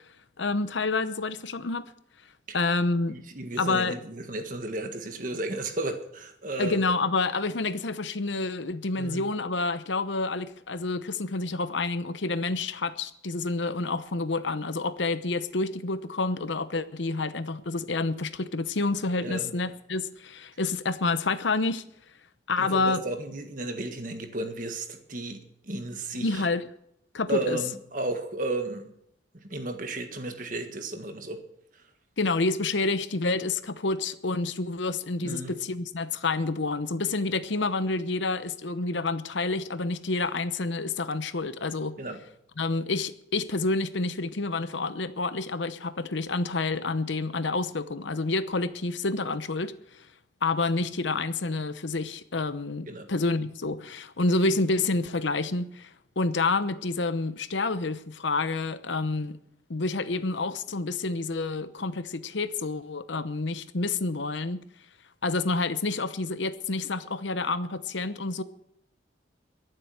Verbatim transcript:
ähm, teilweise, soweit ich es verstanden habe. Ähm, ich, ich aber von jetzt schon gelernt, das ist wieder was eigenes. Aber, äh, genau, aber, aber ich meine, da gibt es halt verschiedene Dimensionen, mhm. aber ich glaube, alle also Christen können sich darauf einigen, okay, der Mensch hat diese Sünde und auch von Geburt an. Also ob der die jetzt durch die Geburt bekommt oder ob der die halt einfach, dass es eher ein verstrickte Beziehungsverhältnis ja. ist, ist es erstmal zweitrangig. Aber also, dass du auch in, die, in eine Welt hineingeboren wirst, die in sich die halt kaputt ähm, ist. Auch ähm, immer beschädigt, zumindest beschädigt ist, sagen wir mal so. Genau, die ist beschädigt, die Welt ist kaputt und du wirst in dieses mhm. Beziehungsnetz reingeboren. So ein bisschen wie der Klimawandel, jeder ist irgendwie daran beteiligt, aber nicht jeder Einzelne ist daran schuld. Also genau. ähm, ich, ich persönlich bin nicht für den Klimawandel verantwortlich, aber ich habe natürlich Anteil an dem, an der Auswirkung. Also wir kollektiv sind daran schuld, aber nicht jeder Einzelne für sich ähm, genau. persönlich so. Und so würde ich es ein bisschen vergleichen. Und da mit dieser Sterbehilfenfrage ähm, würde ich halt eben auch so ein bisschen diese Komplexität so ähm, nicht missen wollen. Also dass man halt jetzt nicht auf diese, jetzt nicht sagt, ach ja, der arme Patient und so,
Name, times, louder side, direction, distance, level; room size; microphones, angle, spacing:
voice 1, 0.4-1.9 2.5-3.2 3.6-4.0 6.6-21.8 22.5-23.0 26.2-26.7 27.1-27.6 32.2-42.0 42.6-50.1 50.4-59.4 59.7-64.6 65.2-68.4, left 3 dB, 80° left, 0.9 m, -28 dB
voice 2, 3.1-6.8 9.0-9.2 19.2-19.5 22.6-26.5 27.3-28.8 29.3-31.4 35.2-35.5 42.0-42.2 52.9-53.1, right 2 dB, 45° right, 1.7 m, -34 dB
22.5 x 7.6 x 6.4 m
head